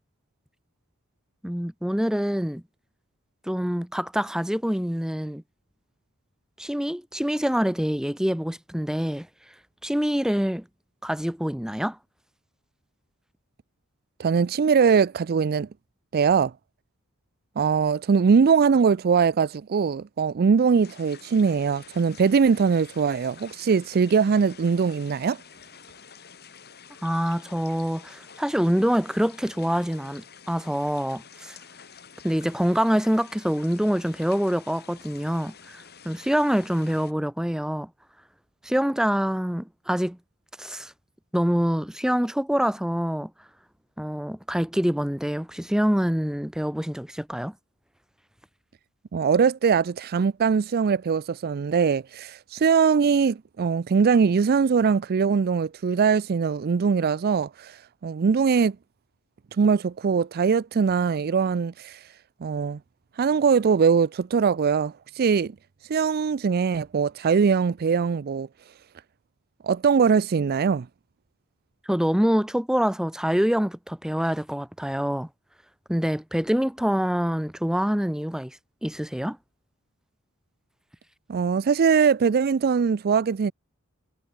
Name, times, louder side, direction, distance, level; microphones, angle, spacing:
voice 1, 1.4-2.6 3.5-5.4 6.6-9.3 9.8-10.6 11.0-12.0 27.0-31.6 32.2-37.9 38.6-40.2 40.6-40.9 41.3-43.3 44.0-47.5 71.9-75.3 75.9-78.5 78.8-79.4, equal, 5° right, 0.8 m, -25 dB
voice 2, 14.2-15.7 16.1-16.5 17.6-25.4 49.1-58.8 59.6-62.0 62.4-62.8 63.2-65.5 65.9-68.5 69.6-70.9 81.3-83.5, right 6 dB, 45° right, 0.4 m, -21 dB
Raining in Vancouver, 20.8-37.1, left 7 dB, 50° left, 6.1 m, -49 dB
head